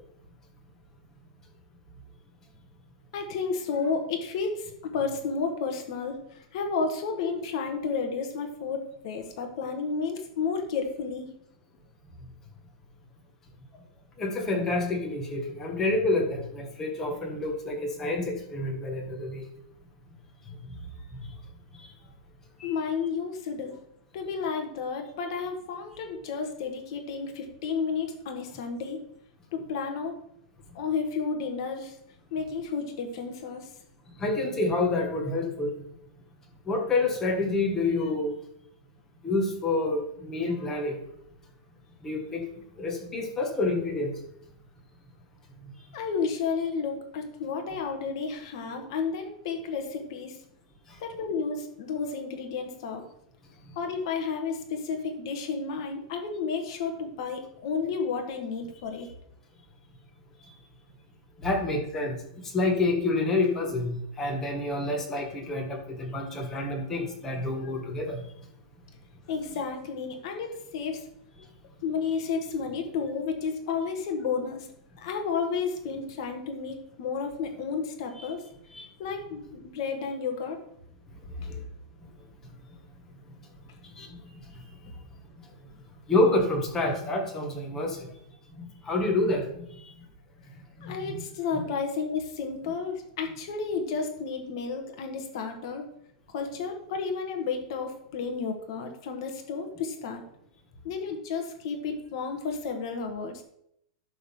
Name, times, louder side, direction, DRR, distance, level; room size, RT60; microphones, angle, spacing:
voice 1, 3.1-11.3 22.6-23.8 24.1-29.0 29.5-30.2 30.7-32.0 32.3-33.7 45.9-50.4 51.0-53.0 53.7-59.1 67.7-67.8 69.3-71.1 71.8-74.7 75.0-78.4 79.0-80.6 90.8-95.8 96.3-100.2 100.8-103.4, left 5 dB, 40° left, 4 dB, 1.6 m, -32 dB
voice 2, 14.2-19.4 20.7-20.8 21.2-21.3 21.7-21.9 22.6-22.7 34.2-35.8 36.7-38.3 39.2-41.0 42.0-42.4 42.8-44.1 50.9-51.0 61.4-68.2 78.2-78.3 78.7-78.8 81.5-81.6 83.9-84.2 84.5-84.6 86.1-88.0 88.6-89.9 90.8-91.0 91.5-91.7, left 2 dB, 10° left, 0 dB, 1.5 m, -28 dB
11.0 x 3.8 x 7.0 m, 0.73 s
supercardioid pair, 180°, 4 cm